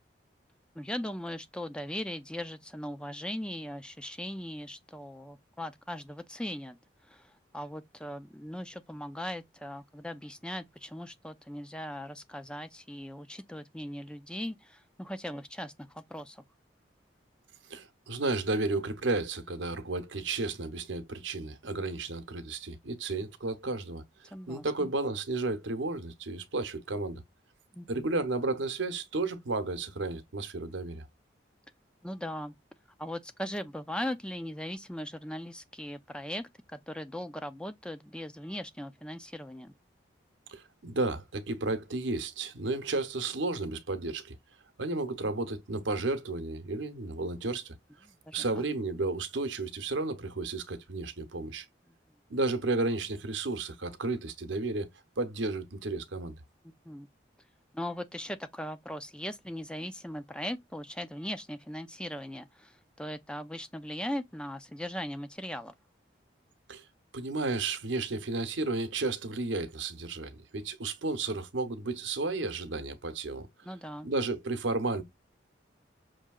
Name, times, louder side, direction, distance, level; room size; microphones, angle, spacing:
voice 1, 0.7-16.4 24.3-24.9 27.7-28.1 32.0-32.5 33.0-39.7 48.0-48.6 56.6-57.1 57.7-65.7 73.6-74.1, left 1 dB, 5° left, 0.4 m, -39 dB
voice 2, 17.7-27.2 27.9-31.1 40.5-44.4 44.8-47.8 48.3-51.7 52.3-54.9 55.2-56.4 66.7-66.8 67.1-73.5 74.0-75.0, right 3 dB, 80° right, 0.8 m, -33 dB
6.1 x 2.8 x 2.2 m
head